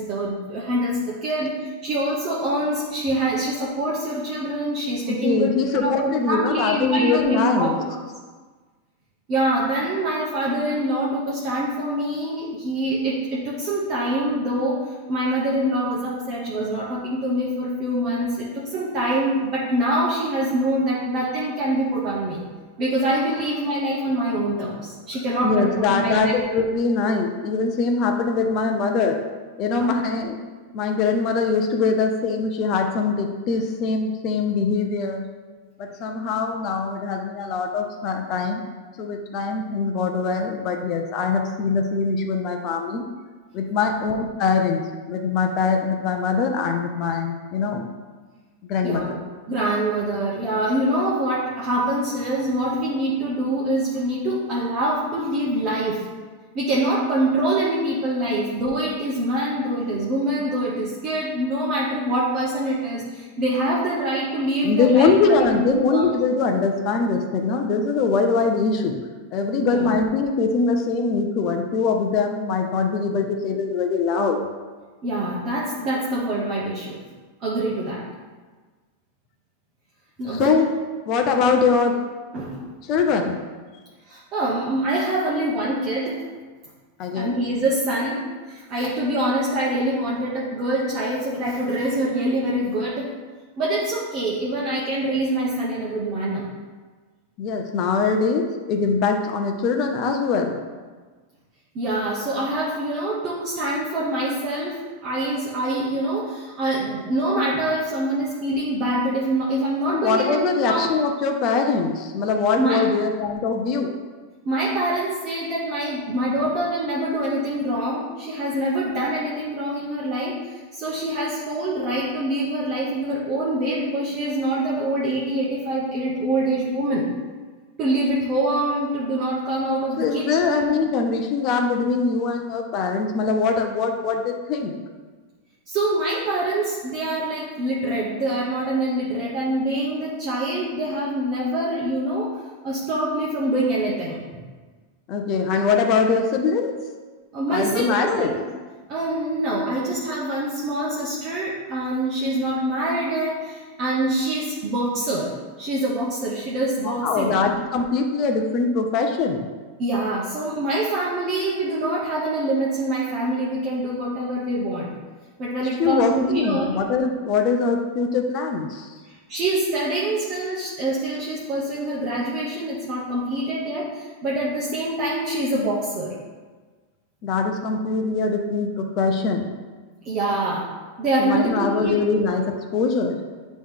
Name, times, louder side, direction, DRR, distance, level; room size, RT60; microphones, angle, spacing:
voice 1, 0.0-8.0 9.3-22.4 22.8-26.3 29.7-29.9 43.8-44.1 48.8-49.2 49.5-56.1 56.5-66.1 69.6-69.9 75.0-77.0 77.4-78.0 80.2-80.5 82.3-82.7 84.1-86.2 87.1-93.1 93.6-96.5 101.7-110.9 112.6-112.8 114.5-127.1 127.8-130.7 135.7-144.2 147.3-148.3 148.9-155.3 155.6-157.4 159.8-164.9 165.4-166.8 169.1-176.1 180.0-180.7 181.0-182.0, right 1 dB, 35° right, -6 dB, 1.0 m, -25 dB
voice 2, 5.1-7.8 25.4-29.2 29.6-30.4 30.7-35.2 35.8-38.6 39.0-43.0 43.5-47.9 48.7-49.2 64.6-69.0 69.3-74.4 80.3-80.7 81.1-81.9 82.9-83.4 87.0-87.4 97.4-100.6 109.9-113.9 130.0-134.8 145.1-146.8 147.5-148.3 157.0-159.5 165.6-168.9 177.2-179.5 181.2-183.2, left 4 dB, 40° left, 3 dB, 0.6 m, -22 dB
8.5 x 3.0 x 3.6 m, 1.4 s
supercardioid pair, 145°, 0 cm